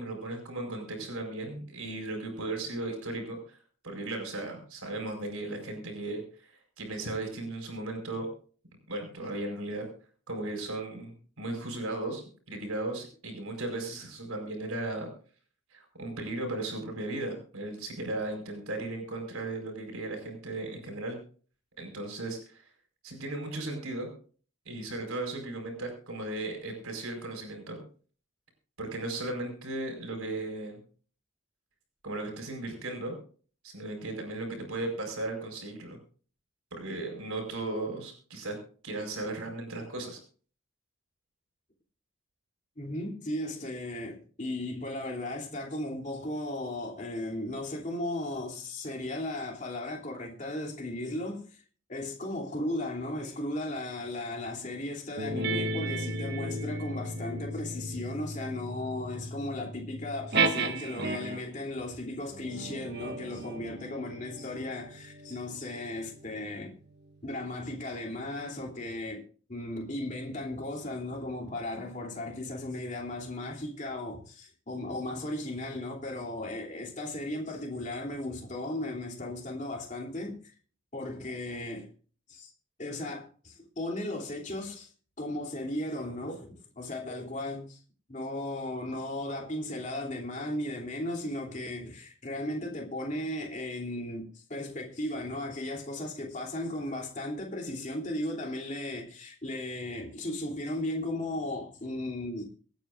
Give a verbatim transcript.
lo pones como en contexto también y lo que puede haber sido histórico, porque claro, o sea, sabemos de que la gente que, que pensaba distinto en su momento, bueno, todavía en realidad, como que son muy juzgados, criticados, y que muchas veces eso también era un peligro para su propia vida, el siquiera intentar ir en contra de lo que creía la gente en general. Entonces, sí tiene mucho sentido, y sobre todo eso que comentas como de el precio del conocimiento. Porque no es solamente lo que, como lo que estés invirtiendo, sino de que también lo que te puede pasar al conseguirlo. Porque no todos quizás quieran saber realmente las cosas. Ujú, sí, este, y pues la verdad está como un poco, eh, no sé cómo sería la palabra correcta de describirlo, es como cruda, ¿no? Es cruda la, la, la serie esta de anime porque sí te muestra con bastante precisión, o sea, no es como la típica adaptación que luego ya le meten los típicos clichés, ¿no? Que lo convierte como en una historia, no sé, este dramática además o que mm, inventan cosas, ¿no? Como para reforzar quizás una idea más mágica o, o- o más original, ¿no? Pero eh, esta serie en particular me gustó, me, me está gustando bastante porque eh, o sea, pone los hechos como se dieron, ¿no? O sea, tal cual. No, no da pinceladas de más ni de menos, sino que realmente te pone en perspectiva, ¿no? Aquellas cosas que pasan con bastante precisión, te digo, también le, le su- supieron bien cómo mm,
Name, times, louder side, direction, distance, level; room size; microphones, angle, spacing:
voice 1, 0.0-3.6 3.8-8.3 8.9-9.9 10.3-15.1 15.7-21.2 21.8-22.7 23.0-24.1 24.6-27.8 28.8-30.8 32.0-33.2 33.6-36.0 36.7-38.6 38.8-40.2, right 2 dB, 85° right, 4.8 m, -36 dB
voice 2, 42.8-51.6 51.9-66.7 67.2-69.2 69.5-80.4 80.9-81.9 82.3-82.5 82.8-84.9 85.2-87.8 88.1-102.4, left 1 dB, 35° left, 2.9 m, -36 dB
sound 1, 55.2-61.6 62.3-67.2, right 2 dB, 50° right, 1.4 m, -35 dB
25.5 x 9.2 x 2.5 m
head